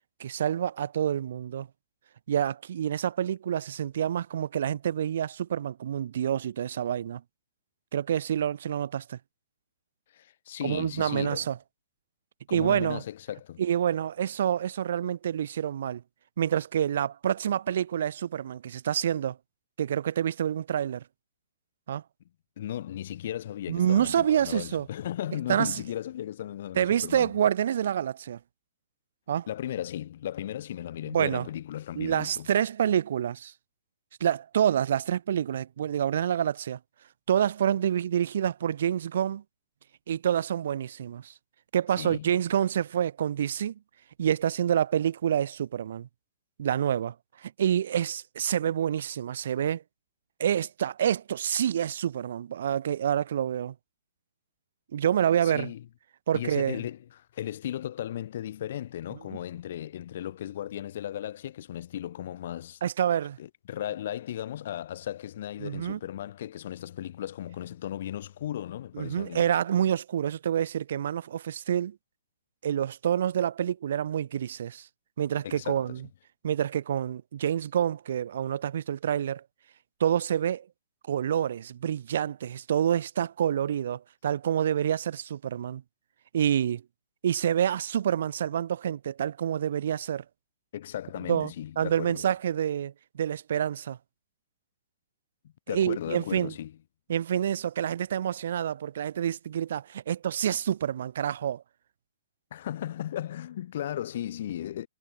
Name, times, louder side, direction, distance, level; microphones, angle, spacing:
voice 1, 0.2-1.7 2.3-7.2 7.9-9.2 10.6-11.6 12.5-13.0 13.6-16.0 16.4-19.4 19.8-21.0 21.9-22.0 23.7-24.9 25.5-25.7 26.7-28.4 29.3-29.5 31.1-31.5 32.0-33.5 34.2-36.8 37.3-39.4 40.1-41.3 41.7-43.8 44.2-46.1 46.6-49.8 50.4-53.7 54.9-55.7 56.3-56.8 62.8-63.4 65.6-66.0 68.9-72.0 72.6-74.9 75.2-76.0 76.4-79.4 80.0-80.7 81.1-85.8 86.3-86.8 87.2-90.2 91.3-94.0 95.7-96.5 97.1-101.6, right 9 dB, 65° right, 1.0 m, -27 dB
voice 2, 10.1-11.5 12.5-13.6 22.6-27.3 29.5-32.5 42.0-42.3 55.4-55.8 56.3-62.8 63.4-69.4 75.4-76.0 90.7-92.2 95.4-96.7 102.5-104.9, left 11 dB, 55° left, 0.9 m, -36 dB
hypercardioid pair, 155°, 0 cm